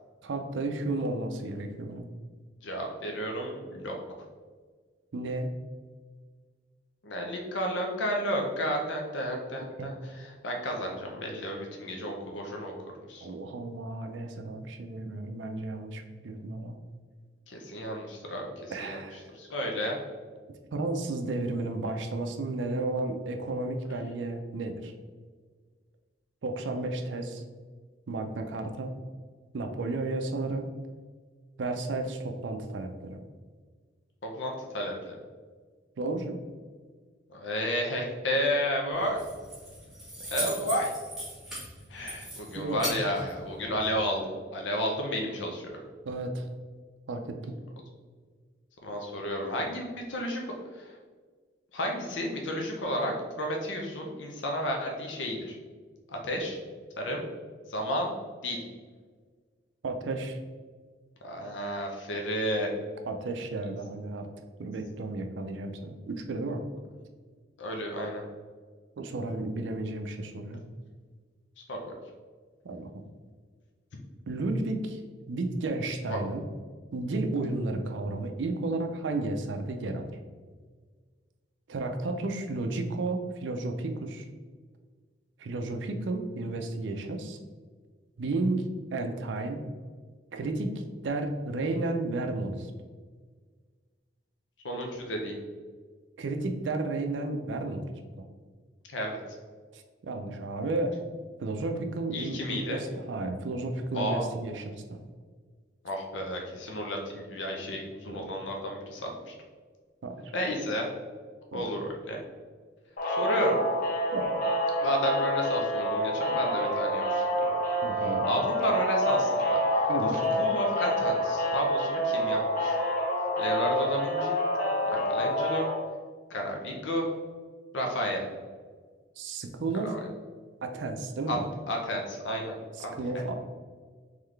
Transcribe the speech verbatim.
Katlayış yum olması gerekiyor. Cevap veriyorum. Lok. Ne? Ne lika loka loka. Dın dın dın dın. Ben kazanacağım belli. O bütün gece oku boşuna okuruz. Allah Allah. Neyse ben bir şey diyemiyorum. Bence yanlış biliyorum ama. Kesin yanlıştır abi. Kesin yanlıştır. Söyle. Fransız devriminin başlamasının neden olan ekonomik belge nedir? doksan beş tez, Magna Carta, Napolyon yasaları, Versailles toplantı talepleri. Toplantı talepleri. Doğru. Eee bak. Eee bak. Bugün var ya. Bugün alev aldım. Alev aldım beynim çalışıyor. Evet. Fark ettim. O zaman soruyorum. Hangi mitolojik hangisi mitolojik olarak Prometheus'un insana verdiği şeydir? Ateş, tarım, zaman, dil. Ateş. Aferin. Ateş yani ben artık dur bekliyorum yakalayacağım seni. üç bir değil mi? Öyle aynen. Sonra bilemeyeceğim bir şey soruyor. Sor bakayım. Allah'ım. Ludwig Wittgenstein'ın dil oyunları kavramı ilk olarak hangi eserde yer alır? Tractatus Logico-Philosophicus, Philosophical Investigations, Being and Time, Kritik der reinen Vernunft. Sonuncu dediğin. Kritik der reinen Vernunft. Evet. Yanlış abi. Philosophical... İlki miydi? Hayır. Philosophical Aa. Investigations'da. Ah be. Kesin o Latin yani şey uzun olanlardan biri sanmıştım. Hayır. Neyse. Olur öyle. Soruyorum. Madem Rönesans sordum geçen ben de bir tane yapıştırıyorum. Avrupa Rönesans'ında The School of Athens tablosunu kim yapmış? Leonardo da Vinci, Michelangelo, Caravaggio, Rafael. School of Athens değil mi? At Athens aynen. School of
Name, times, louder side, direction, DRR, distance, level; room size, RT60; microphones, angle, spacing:
voice 1, 0.2-2.1 5.1-5.5 9.8-9.9 13.2-16.8 18.7-19.3 20.7-24.9 26.4-27.4 28.1-29.0 29.5-30.7 31.6-33.2 36.0-36.4 40.2-40.3 42.5-43.0 46.1-46.5 47.1-47.6 59.8-60.4 63.1-64.3 64.6-66.6 69.0-70.6 72.6-72.9 74.3-75.0 75.3-76.4 76.9-80.0 81.7-84.3 85.4-87.4 88.2-88.6 88.9-89.6 90.3-90.7 91.0-92.7 96.2-97.8 98.2-98.3 99.7-101.0 101.4-105.0 108.1-108.3 110.0-110.1 111.5-111.6 114.1-114.3 117.8-118.3 119.9-120.2 129.2-129.9 130.6-131.5 132.8-133.3, right 2 dB, 80° right, 5 dB, 0.4 m, -33 dB
voice 2, 2.6-4.0 7.0-12.7 13.1-13.3 17.5-19.0 19.4-20.0 34.2-35.2 37.3-39.2 40.3-40.9 41.9-45.8 48.8-50.4 50.7-50.9 51.7-55.6 56.1-56.6 57.0-57.3 57.7-58.1 58.4-58.6 61.2-62.7 67.6-68.2 71.7-71.8 76.1-76.2 94.6-95.4 98.9-99.2 102.1-102.8 103.9-104.3 105.8-109.3 110.3-110.9 111.5-112.2 113.1-113.6 114.8-117.3 118.2-119.6 120.0-120.1 120.4-122.8 123.4-124.4 124.9-125.7 126.3-127.1 127.7-128.3 129.8-130.0 131.3-131.4 131.7-132.5, equal, 85° left, 1 dB, 0.6 m, -32 dB
Keys jangling, 38.9-44.0, right 1 dB, ahead, 1.5 m, -39 dB
sound 1, 113.0-125.7, equal, 45° left, 0.9 m, -27 dB
3.8 x 3.2 x 3.2 m, 1.5 s
head